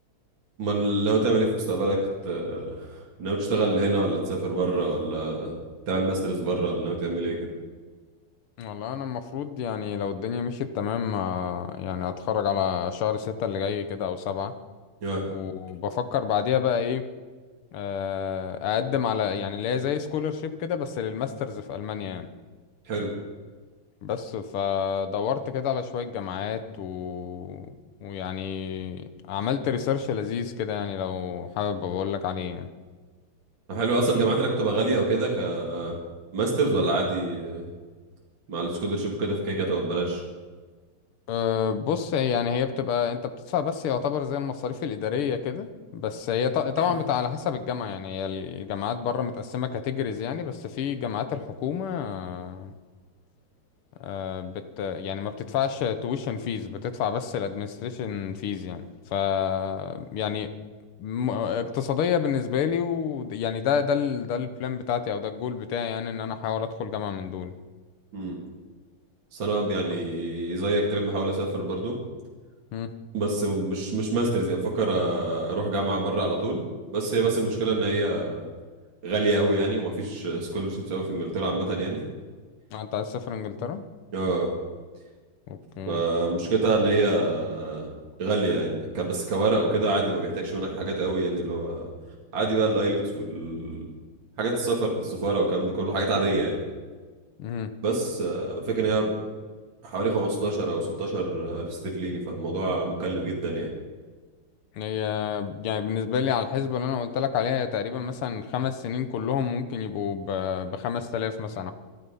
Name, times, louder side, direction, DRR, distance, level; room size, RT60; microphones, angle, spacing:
voice 1, 0.6-5.5 5.9-7.5 15.0-15.2 22.8-23.1 33.7-36.0 36.3-37.7 38.5-40.2 68.1-68.4 69.3-72.0 73.1-76.6 76.9-78.5 79.0-82.0 84.1-84.5 85.9-87.9 88.2-91.9 92.3-93.9 94.4-96.6 97.8-99.2 99.8-103.7, right 2 dB, 60° right, -2 dB, 3.0 m, -26 dB
voice 2, 8.6-14.5 15.3-17.1 17.7-22.3 24.0-27.7 28.0-32.7 41.3-52.7 54.0-60.5 61.0-67.5 72.7-72.9 82.7-83.9 85.5-86.0 95.4-95.5 97.4-97.7 104.8-111.7, left 7 dB, 85° left, 11 dB, 1.9 m, -29 dB
25.0 x 10.0 x 5.5 m, 1.4 s
omnidirectional pair, 2.3 m